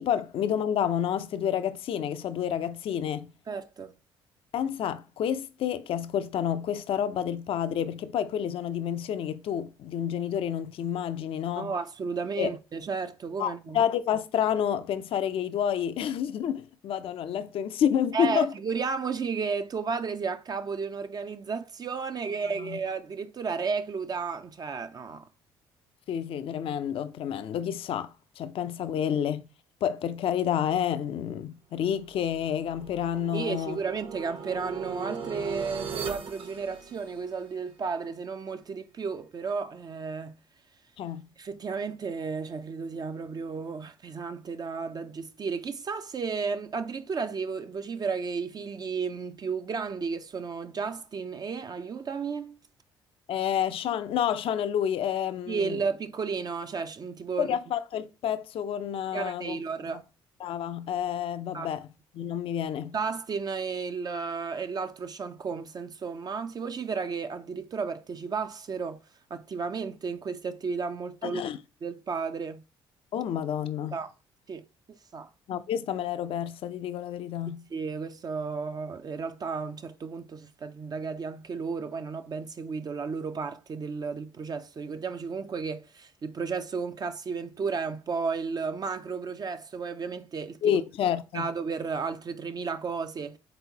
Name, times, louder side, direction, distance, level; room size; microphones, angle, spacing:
voice 1, 0.0-3.3 4.5-11.7 12.4-12.5 13.4-18.5 22.6-22.8 26.1-29.4 29.8-33.8 41.0-41.3 53.3-55.8 57.4-59.6 60.4-61.9 62.1-62.9 71.2-71.6 73.1-74.0 75.5-77.7 90.6-91.5, left 9 dB, 55° left, 0.4 m, -29 dB
voice 2, 3.5-3.9 11.6-13.8 18.1-25.3 33.3-40.3 41.4-52.6 55.5-57.6 59.1-60.0 61.5-61.7 62.9-69.0 69.3-71.4 71.8-72.6 73.9-74.1 74.5-74.6 75.1-75.3 77.7-90.8 91.3-93.4, right 5 dB, 35° right, 0.4 m, -33 dB
sound 1, 32.3-37.5, right 5 dB, 55° right, 0.9 m, -39 dB
4.0 x 3.6 x 2.7 m
hypercardioid pair, 55°, 11 cm